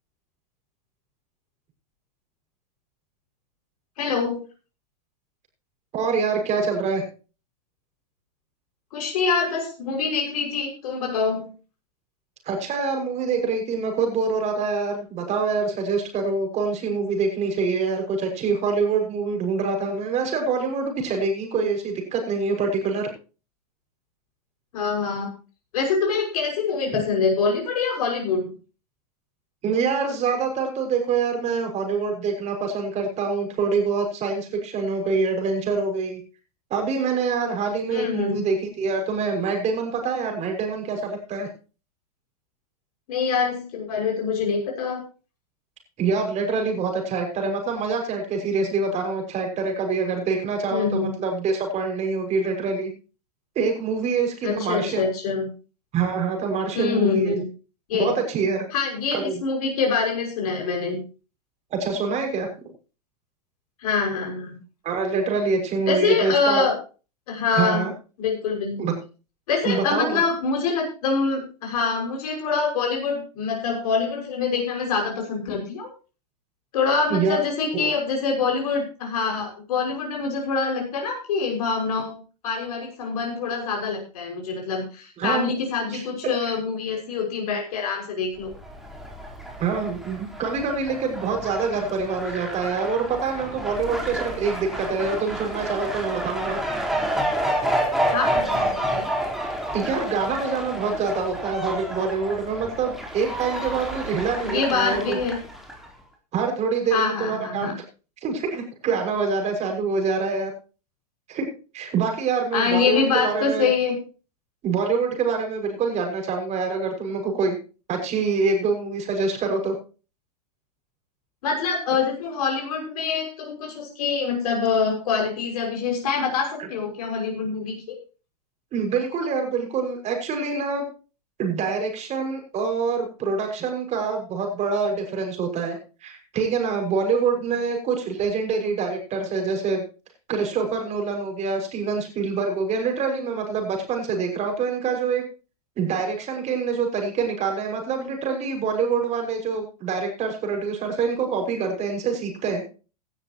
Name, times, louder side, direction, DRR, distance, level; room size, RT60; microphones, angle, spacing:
voice 1, 4.0-4.4 8.9-11.5 24.7-25.3 25.7-28.5 37.9-38.4 43.1-45.0 50.7-51.1 54.4-55.5 56.7-57.5 57.9-58.2 58.7-61.0 63.8-64.6 65.9-66.7 67.3-67.9 68.2-68.9 69.5-75.9 76.7-82.2 82.4-88.5 98.1-99.1 104.4-105.4 106.9-107.7 112.5-114.0 121.4-127.8, left 5 dB, 65° left, 1 dB, 6.2 m, -25 dB
voice 2, 5.9-7.0 12.5-23.1 26.9-27.0 29.6-36.2 36.7-41.5 46.0-52.9 53.5-55.0 55.9-57.4 58.0-58.6 59.1-59.4 61.7-62.7 64.8-66.7 67.5-67.9 68.8-68.9 69.6-70.2 77.1-77.4 77.7-77.9 85.2-85.5 85.9-86.0 86.4-86.5 89.6-96.6 99.7-105.2 106.3-107.7 108.2-110.5 111.3-111.5 111.7-113.7 114.6-117.6 117.9-119.7 128.7-130.9 131.4-139.8 140.3-145.2 145.8-152.6, right 5 dB, 35° right, 3 dB, 6.2 m, -25 dB
Fowl, 88.5-105.9, right 1 dB, ahead, 4.3 m, -29 dB
17.5 x 13.0 x 3.0 m, 0.35 s
hypercardioid pair, 100°, 21 cm